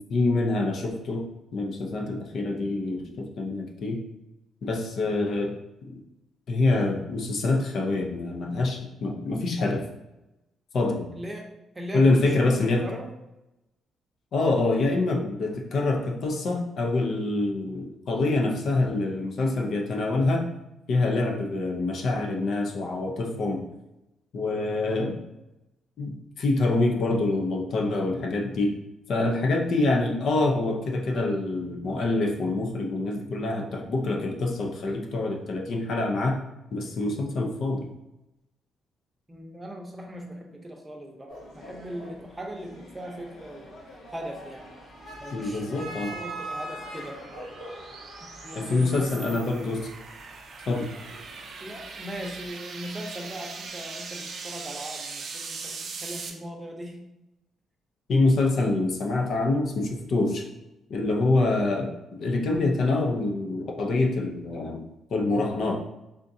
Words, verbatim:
في منها أنا شفته من المسلسلات الأخيرة دي، شفت منها كتير. بس آه، هي مسلسلات خاوية، ما ما لهاش ما ما فيش هدف، فاضي. اللي هي اللي هي كل الفكرة قصص بس إن هي متكررة. اه اه يا اما بتتكرر كقصه، او القضيه نفسها اللي المسلسل بيتناولها فيها لعب بمشاعر الناس وعواطفهم، وفي ترويج برضو للبلطجه والحاجات دي. فالحاجات دي يعني اه هو كده كده المؤلف والمخرج والناس دي كلها هتحبك لك القصه وتخليك تقعد ال ثلاثين حلقه معاه، بس مسلسل فاضي. مم، انا بصراحة مش بحب كده خالص بقى، بحب الحاجة اللي يكون فيها فكرة وهدف يعني. مش بالظبط مش اه. بحب الهدف كده. في يعني مسلسل انا مثلا برضو، اتفضل. لا ماشي، المسلسل بقى عشان انت انت اللي بتتفرج على العرض، المفروض انت اللي تتكلم في المواضيع دي. في مسلسل سمعت عنه بس ما شفتوش، اللي هو اللي كان بيتناول قضية ال- المراهنات.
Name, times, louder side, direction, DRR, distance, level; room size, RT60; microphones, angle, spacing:
voice 1, 0.0-4.0 4.6-5.6 5.9-6.0 6.5-9.9 10.7-11.1 11.9-12.9 14.3-20.5 20.9-23.7 24.3-25.2 26.0-28.8 29.1-36.4 36.7-37.9 45.3-46.1 48.6-49.9 50.7-50.9 58.1-60.5 60.9-65.8, left 2 dB, 60° left, 2 dB, 0.5 m, -26 dB
voice 2, 11.1-11.5 11.7-13.1 39.3-43.8 44.1-44.7 45.2-47.2 48.2-49.3 51.6-57.0, equal, 20° right, 1 dB, 0.7 m, -39 dB
sound 1, 41.3-52.5, right 1 dB, 85° left, 1.5 m, -43 dB
sound 2, 44.6-56.3, right 4 dB, 55° right, 0.5 m, -41 dB
3.5 x 2.7 x 2.6 m, 0.94 s
cardioid pair, 90°, 0 cm